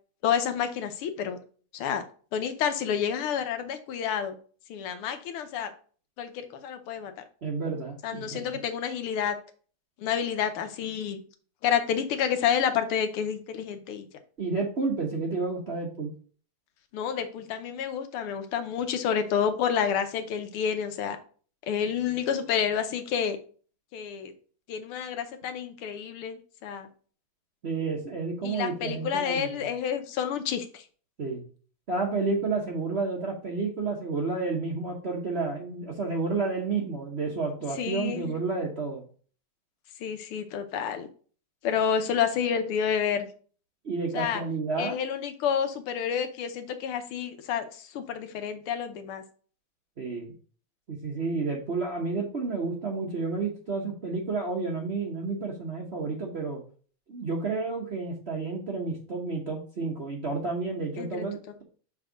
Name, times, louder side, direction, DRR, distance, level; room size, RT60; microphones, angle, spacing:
voice 1, 0.2-1.4 1.7-2.0 2.3-4.4 4.7-5.7 6.2-7.1 8.0-9.4 10.0-11.2 11.6-14.1 16.9-21.2 21.7-23.4 23.9-24.3 24.7-26.9 28.4-30.8 37.8-38.3 40.0-41.1 41.6-43.3 44.1-44.4 44.8-49.2 61.0-61.2, left 8 dB, 85° left, 8 dB, 1.7 m, -29 dB
voice 2, 7.4-8.5 14.4-16.1 27.6-29.7 31.2-31.4 31.9-39.0 43.8-45.0 50.0-50.3 50.9-56.6 57.1-61.6, right 4 dB, 50° right, -1 dB, 0.8 m, -30 dB
6.4 x 3.5 x 5.0 m, 0.42 s
omnidirectional pair, 2.4 m